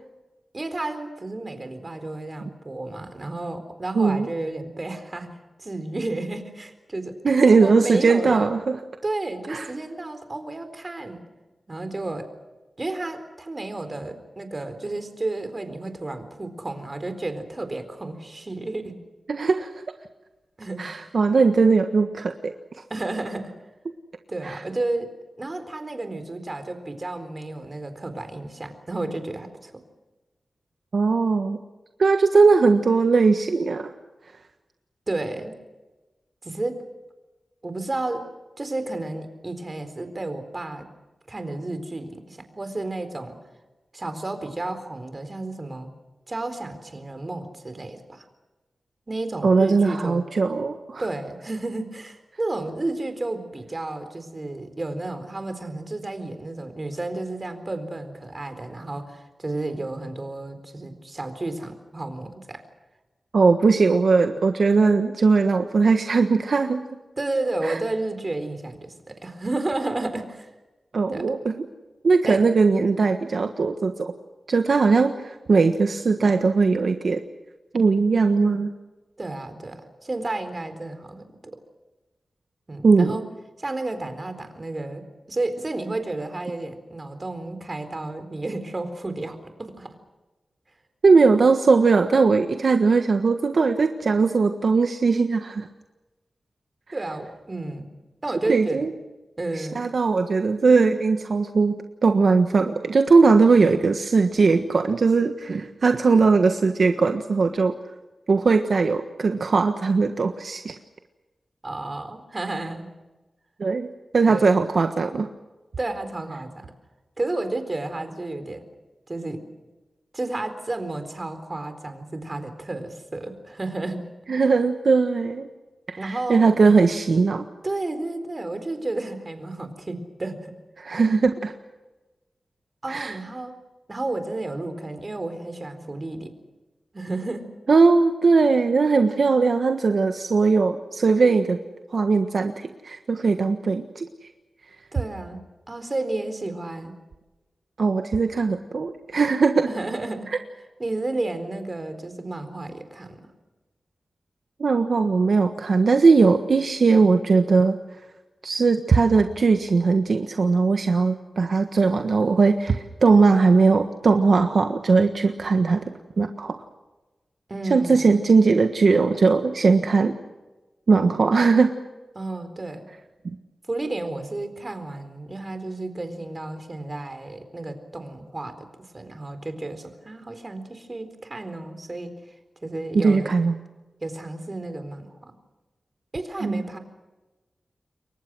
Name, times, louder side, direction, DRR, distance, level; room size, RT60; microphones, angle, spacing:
voice 1, 0.5-5.3 5.6-8.5 9.0-11.2 11.7-12.3 12.8-19.0 20.6-20.9 22.9-23.5 24.3-25.1 25.4-29.8 35.1-35.5 36.4-36.8 37.6-38.2 38.6-40.9 41.3-43.4 43.9-45.9 46.3-48.3 49.1-50.2 51.0-62.6 67.2-70.5 71.1-71.4 72.2-72.4 79.2-81.5 82.7-83.2 83.6-89.9 96.9-97.9 98.2-98.9 99.4-99.9 103.6-103.8 111.6-112.9 114.3-114.6 115.8-116.7 117.2-118.6 119.1-119.4 120.1-124.1 126.0-126.4 127.6-130.5 132.8-133.5 133.9-136.3 136.9-137.4 144.9-146.9 149.7-150.3 150.8-153.2 167.5-168.1 172.1-172.8 173.7-178.7 178.9-182.1 182.6-183.3 184.0-185.3 186.1-186.8, right 2 dB, 30° right, 9 dB, 4.1 m, -32 dB
voice 2, 3.9-4.3 7.2-8.6 9.5-9.7 19.3-19.8 20.8-22.5 24.4-24.6 30.9-31.6 32.0-33.9 49.4-51.1 63.3-66.8 67.6-67.8 70.9-71.6 72.0-74.1 74.5-77.2 77.7-78.7 82.8-83.2 91.0-95.7 98.5-98.9 99.6-101.7 102.0-107.7 108.3-110.7 113.6-113.9 114.1-115.3 124.3-125.5 125.9-127.5 130.8-131.5 132.9-133.2 137.7-141.6 141.9-142.5 142.8-144.1 147.8-149.7 154.6-157.8 158.4-166.6 167.7-170.1 170.9-171.7 173.2-173.3 182.9-183.6 186.4-186.6, right 4 dB, 65° right, 6 dB, 1.4 m, -19 dB
29.0 x 23.0 x 6.2 m, 1.1 s
wide cardioid pair, 105°, 0 cm